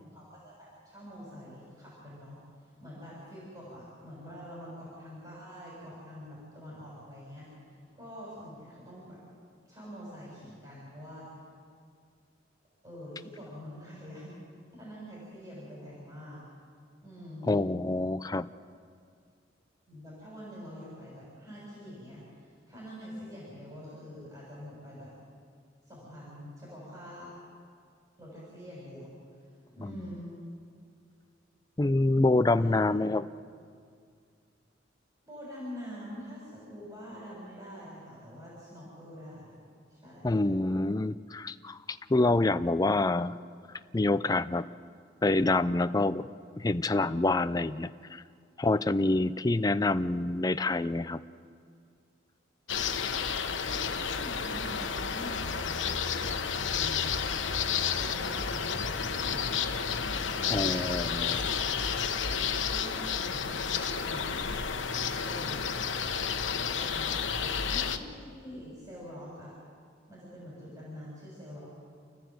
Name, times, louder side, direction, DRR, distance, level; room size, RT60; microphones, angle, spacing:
voice 1, 0.1-2.4 2.8-7.5 7.9-9.2 9.7-11.3 12.8-14.3 14.7-16.4 17.0-17.6 19.9-25.1 25.8-27.3 28.2-29.1 29.7-30.4 32.6-32.9 35.2-40.4 53.4-59.8 60.3-61.0 61.3-61.7 62.1-64.7 65.2-65.7 66.7-69.5 70.1-71.7, equal, 20° right, -8 dB, 7.0 m, -46 dB
voice 2, 17.5-18.5 29.8-30.1 31.8-33.3 40.2-43.4 43.9-44.7 45.2-46.3 46.6-48.2 48.6-51.2 60.5-61.4, left 2 dB, 20° left, 12 dB, 0.5 m, -27 dB
sound 1, 52.7-68.0, left 6 dB, 90° left, 1.2 m, -31 dB
29.0 x 15.0 x 7.9 m, 2.2 s
head